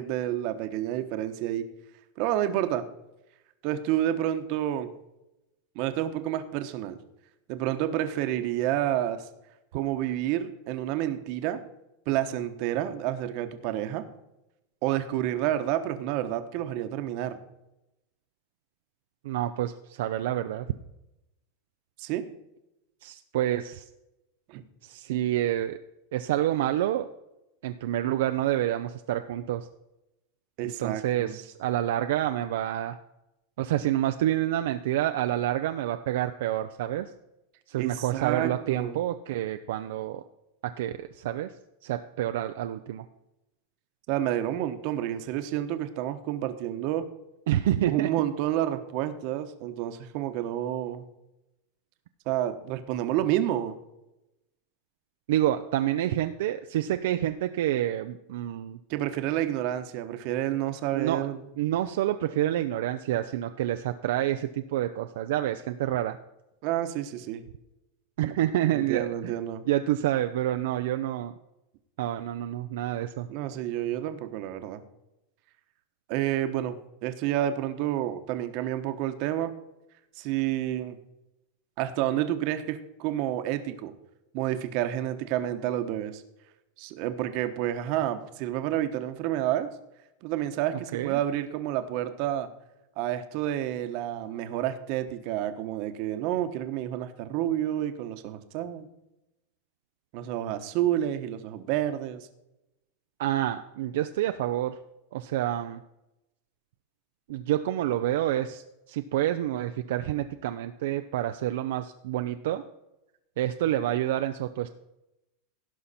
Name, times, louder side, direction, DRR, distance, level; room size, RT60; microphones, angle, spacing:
voice 1, 0.0-1.7 2.2-2.8 3.6-4.9 5.7-7.0 7.5-9.2 9.7-11.6 12.1-14.0 14.8-17.4 22.0-22.2 24.5-24.6 30.6-31.4 37.8-39.0 44.1-47.1 47.9-51.0 52.3-53.8 58.9-61.4 66.6-67.4 68.7-69.6 73.3-74.8 76.1-76.8 77.0-79.5 80.2-81.0 81.8-83.9 84.3-86.2 86.8-89.7 90.2-92.5 93.0-98.9 100.1-102.3, right 12 dB, 50° right, 9 dB, 1.1 m, -29 dB
voice 2, 19.2-20.7 23.0-23.8 24.8-25.8 26.1-27.1 27.6-29.7 30.8-33.0 33.6-37.1 37.7-40.2 40.8-41.5 41.8-43.0 47.5-48.1 55.3-58.8 60.9-61.3 61.6-66.2 68.2-69.3 69.7-71.3 72.0-73.3 90.9-91.2 103.2-104.8 105.1-105.8 107.3-112.6 113.4-114.7, right 13 dB, 70° right, 7 dB, 0.5 m, -28 dB
16.5 x 5.7 x 4.2 m, 0.92 s
supercardioid pair, 150°, 0 cm